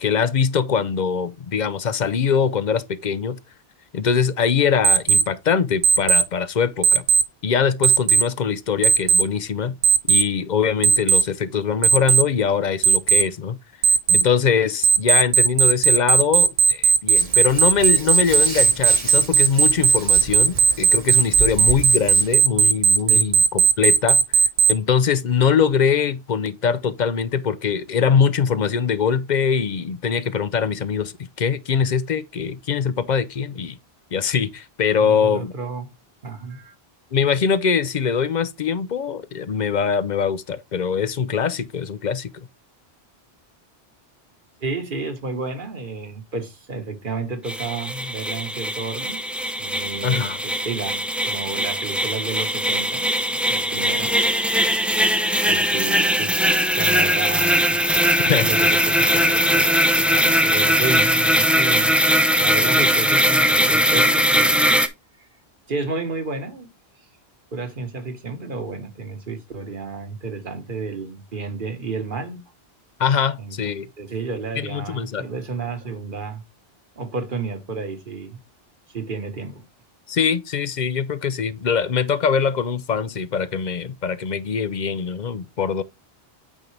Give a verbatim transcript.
que la has visto cuando, digamos, ha salido o cuando eras pequeño. Entonces ahí era impactante para, para su época. Y ya después continúas con la historia, que es buenísima, y obviamente los efectos van mejorando y ahora es lo que es, ¿no? Entonces, ya entendiendo de ese lado, eh, bien, pero no me, no me llegó a enganchar, quizás porque es mucha información, eh, creo que es una historia muy grande, muy, muy completa, entonces no logré conectar totalmente porque era mucha información de golpe y tenía que preguntar a mis amigos, ¿qué? ¿Quién es este? ¿Qué? ¿Quién es el papá de quién? Y, y así, El pero otro. Ajá. me imagino que si le doy más tiempo, eh, me va, me va a gustar, pero es un clásico, es un clásico. Sí, sí, es muy buena. Eh, pues efectivamente toca verla en cierto orden. Eh, Ajá. pues sí, la, como las películas de los sesenta, las primeras, y sí, se nota, se nota que es actual. Eh, uy, es que la verdad es que sí, entonces, sí, es muy, muy buena. Pura ciencia ficción, pero bueno, tiene su historia interesante del bien de- y el mal. Ajá, sí, Entonces, sí, yo le tiene mucho daría tal mensaje. vez una segunda oportunidad por ahí si, si tiene tiempo. Sí, sí, sí, yo creo que sí. La- me toca verla con un fan, sí, para que me, para que me guíe bien, ¿no? Por dónde.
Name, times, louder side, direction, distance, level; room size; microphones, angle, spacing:
voice 1, 0.0-3.4 3.9-7.0 7.4-9.8 10.1-13.6 14.1-24.2 24.7-31.1 31.4-33.8 34.1-35.5 37.1-42.5 50.0-50.4 58.2-58.5 73.0-73.9 74.6-75.2 80.1-85.8, left 6 dB, 50° left, 0.7 m, -22 dB
Alarm, 4.8-5.2 5.8-6.2 6.8-7.2 7.8-8.2 8.8-9.2 9.8-10.2 10.8-11.2 11.8-12.2 12.8-13.2 13.8-14.2 14.8-24.7, right 5 dB, 85° right, 0.9 m, -15 dB
Hands, 17.1-22.4, right 3 dB, 35° right, 1.3 m, -33 dB
voice 2, 35.0-35.9 36.2-36.7 44.6-49.2 49.6-54.2 55.5-56.4 56.8-57.8 58.4-61.9 62.4-64.6 65.2-65.3 65.7-66.7 67.5-72.4 73.4-73.6 74.0-76.4 77.0-78.4 78.9-79.7, right 4 dB, 55° right, 1.5 m, -31 dB
sound 1, 47.4-64.9, equal, ahead, 0.5 m, -20 dB
8.5 x 5.3 x 3.3 m
omnidirectional pair, 1.1 m